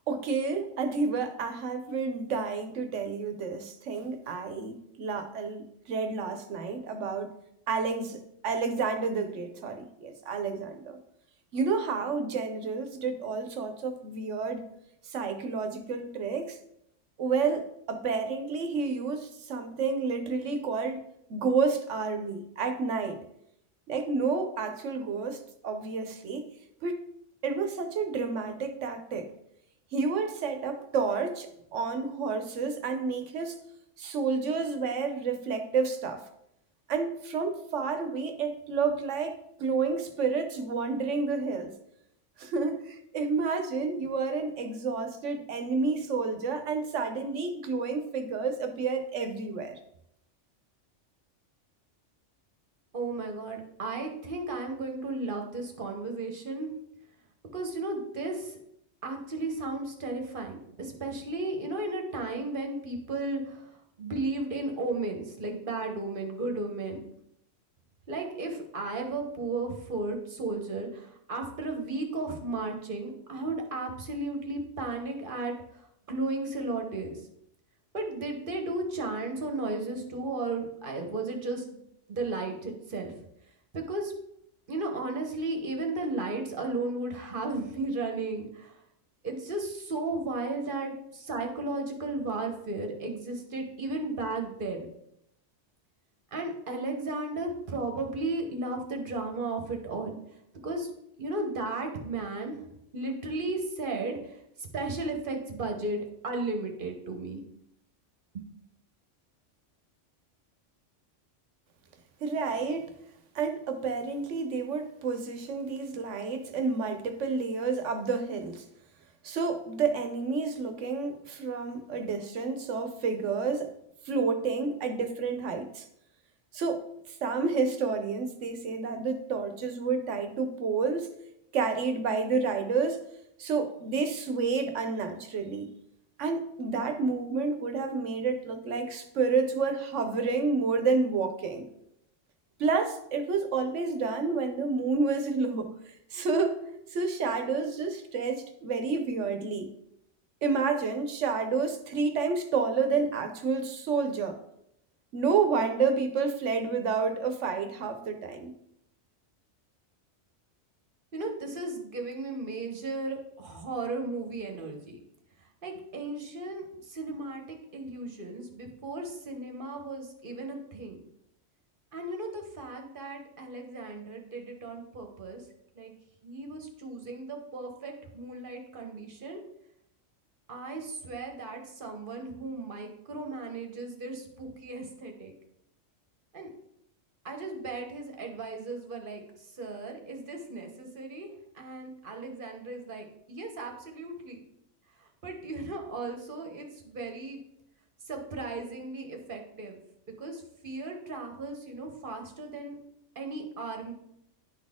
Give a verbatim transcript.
Okay, Adiba, I have been dying to tell you this thing I la- uh, read last night about Alex Alexander the Great. Sorry, yes, Alexander. You know how generals did all sorts of weird psychological tricks? Well, apparently he used something literally called ghost army at night, like no actual ghosts obviously, but it was such a dramatic tactic. He would set up torch on horses and make his soldiers wear reflective stuff, and from far away it looked like glowing spirits wandering the hills. Imagine you are an exhausted enemy soldier and suddenly glowing figures appear everywhere. Oh my god, I think I'm going to love this conversation because you know, this actually sounds terrifying, especially you know, in a time when people believed in omens like bad omen, good omen. Like, if I were poor foot soldier, after a week of marching, I would absolutely panic at glowing silhouettes. But did they do chants or noises too, or I- was it just the light itself? Because, you know, honestly, even the lights alone would have me running. It's just so wild that psychological warfare existed even back then. And Alexander probably loved the drama of it all because, you know, that man literally said special effects budget unlimited to me. Right, and apparently they would position these lights in multiple layers up the hills. So the enemy is looking from a distance of figures floating at different heights. So some historians they say that the torches were tied to poles carried by the riders, so they swayed unnaturally. And that movement would have made it look like spirits were hovering more than walking. Plus, it was always done when the moon was low. So, so shadows just stretched very weirdly. Imagine shadows three times taller than actual soldier. No wonder people fled without a fight half the time. You know, this is giving me major horror movie energy. Like ancient cinematic illusions before cinema was even a thing. And you know, the fact that Alexander did it on purpose, like he was choosing the perfect moonlight condition. I swear that's someone who micromanages their spooky aesthetic. And I just bet his advisors were like, "Sir, is this necessary?" And Alexander is like, "Yes, absolutely." But you know, also, it's very surprisingly effective because fear travels, you know, faster than any arm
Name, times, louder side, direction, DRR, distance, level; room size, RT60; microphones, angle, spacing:
voice 1, 0.1-7.3 7.7-11.0 11.5-14.6 15.1-16.6 17.2-23.2 23.9-26.5 26.8-27.0 27.4-29.3 29.9-33.5 34.0-36.2 36.9-41.7 42.4-49.8 112.2-112.8 113.3-118.6 119.2-123.7 124.1-125.8 126.5-126.8 127.2-131.1 131.5-133.0 133.4-135.7 136.2-141.7 142.6-145.8 146.1-146.6 146.9-149.7 150.4-154.4 155.1-158.5, right 4 dB, 80° right, 7 dB, 1.1 m, -30 dB
voice 2, 52.9-56.7 57.5-58.6 59.0-67.0 68.1-77.3 77.9-81.7 82.1-83.1 83.7-84.1 84.7-88.8 89.2-94.9 96.3-100.2 100.6-100.9 101.2-102.7 102.9-107.4 108.3-108.4 161.1-165.0 165.6-171.0 171.9-175.4 175.7-175.9 176.2-179.4 180.5-185.3 186.3-186.5 187.2-191.3 191.5-194.4 195.0-197.4 198.1-199.8 200.1-202.8 203.1-203.9, right 2 dB, 45° right, 3 dB, 1.2 m, -35 dB
11.0 x 4.1 x 3.6 m, 0.78 s
omnidirectional pair, 1.2 m